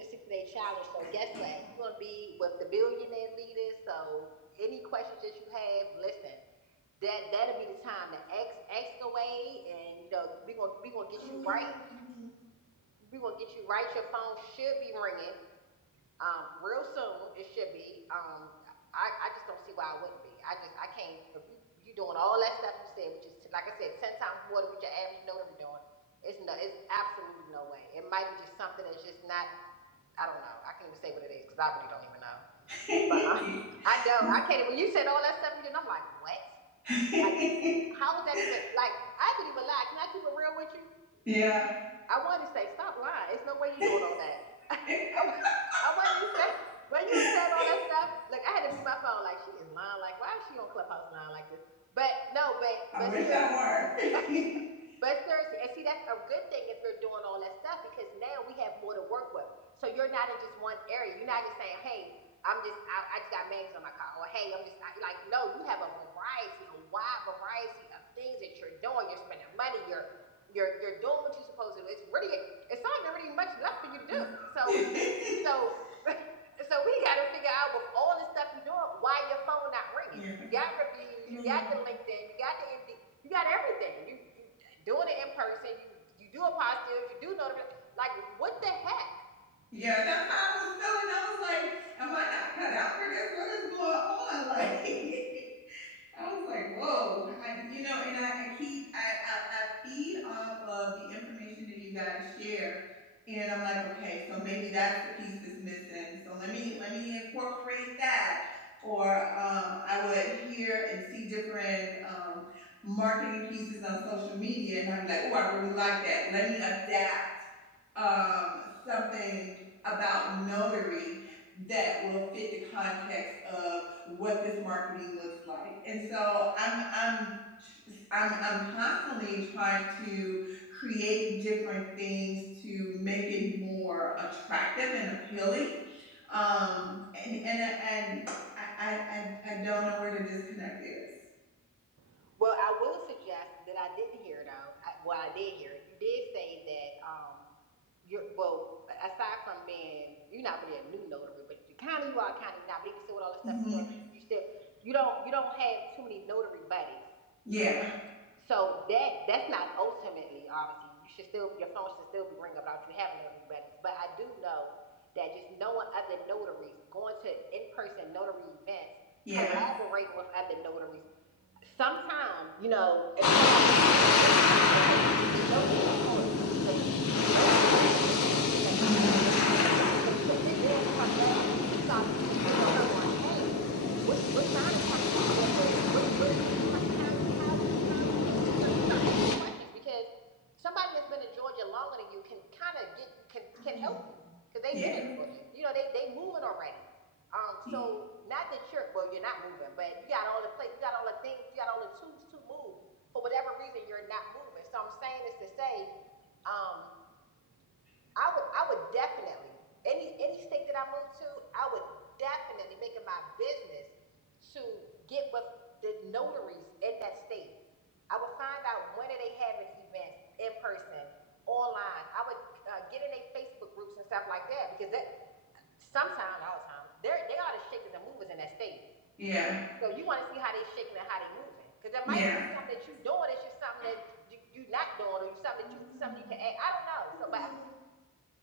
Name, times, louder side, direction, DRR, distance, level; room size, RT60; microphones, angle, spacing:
voice 1, 0.0-4.3 4.6-6.4 7.0-11.7 13.0-15.3 16.2-25.8 26.2-29.5 30.2-32.4 33.1-33.4 33.8-36.4 37.2-37.3 38.0-40.9 42.1-44.4 44.7-44.8 45.1-45.3 45.8-46.5 46.9-51.6 51.9-53.4 54.1-54.2 55.0-59.4 59.8-62.1 62.4-70.0 70.5-72.4 72.7-74.8 75.4-75.7 76.0-76.2 76.6-83.0 83.2-87.6 88.0-89.1 142.4-147.3 148.1-148.6 148.9-151.4 151.8-153.4 153.7-153.9 154.3-154.4 154.8-157.0 158.5-164.7 165.2-168.9 169.3-171.0 171.6-179.6 180.0-181.3 181.7-183.6 184.0-190.0 190.6-193.9 194.5-195.3 195.5-196.7 197.3-202.7 203.1-205.8 206.4-206.9 208.2-209.5 209.8-211.8 212.2-213.8 214.4-214.8 215.1-215.4 215.8-217.5 218.1-220.1 220.4-221.1 221.5-222.3 222.7-223.5 223.8-225.0 225.9-228.8 229.8-232.2 232.5-234.0 234.3-237.5, right 5 dB, 70° right, 8 dB, 0.3 m, -35 dB
voice 2, 1.0-1.4 11.1-12.3 81.3-81.7 193.5-193.9 194.9-195.1 235.6-236.3 237.3-237.7, right 1 dB, 30° left, -6 dB, 1.1 m, -45 dB
voice 3, 32.7-33.5 33.8-34.3 36.8-37.7 38.3-38.5 41.3-41.7 43.8-43.9 44.8-45.8 47.1-47.7 52.9-54.6 74.1-75.4 80.1-80.5 89.7-95.4 95.7-102.8 103.3-117.3 117.9-119.5 119.8-127.3 127.6-141.1 153.4-153.8 157.4-157.9 169.3-169.6 178.8-179.3 194.7-194.9 229.2-229.6 232.1-232.4, left 1 dB, 10° right, -15 dB, 1.3 m, -33 dB
sound 1, 173.2-189.4, left 4 dB, 70° left, 0.3 m, -27 dB
5.3 x 2.3 x 2.7 m, 1.2 s
head